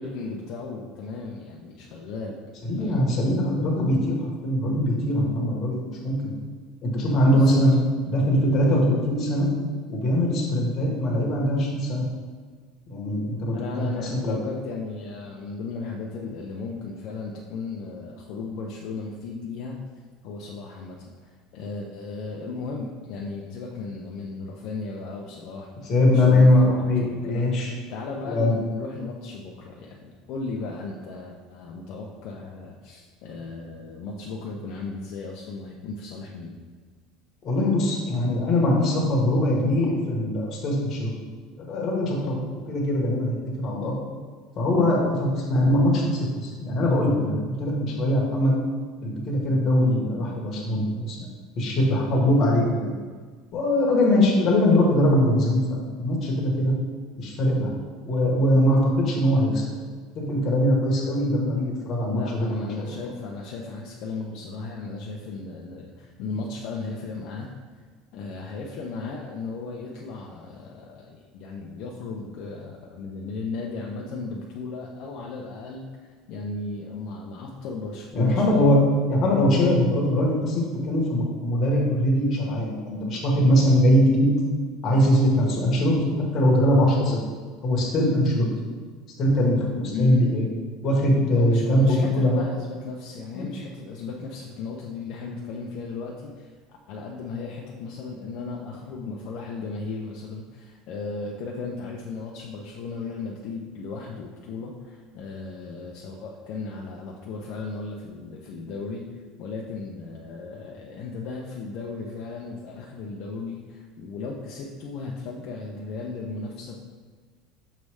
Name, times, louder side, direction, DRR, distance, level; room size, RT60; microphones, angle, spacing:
voice 1, 0.0-2.4 2.8-3.1 7.2-7.6 13.5-19.8 20.2-36.6 62.1-67.5 68.1-78.6 89.9-90.2 91.3-116.8, left 3 dB, 45° left, -1 dB, 0.5 m, -35 dB
voice 2, 2.7-6.2 6.8-7.7 8.1-9.5 9.9-12.1 12.9-14.4 25.8-27.7 28.3-28.5 37.4-41.1 41.6-42.4 42.7-43.9 44.5-48.5 49.0-51.3 51.6-52.9 53.5-56.7 57.2-57.7 58.0-59.7 60.1-62.7 78.1-78.8 79.1-84.3 84.8-87.2 87.6-88.5 89.2-90.4 90.8-92.4 93.3-93.5, left 1 dB, 30° left, -3 dB, 1.2 m, -22 dB
6.6 x 3.1 x 4.8 m, 1.5 s
cardioid pair, 180°, 0 cm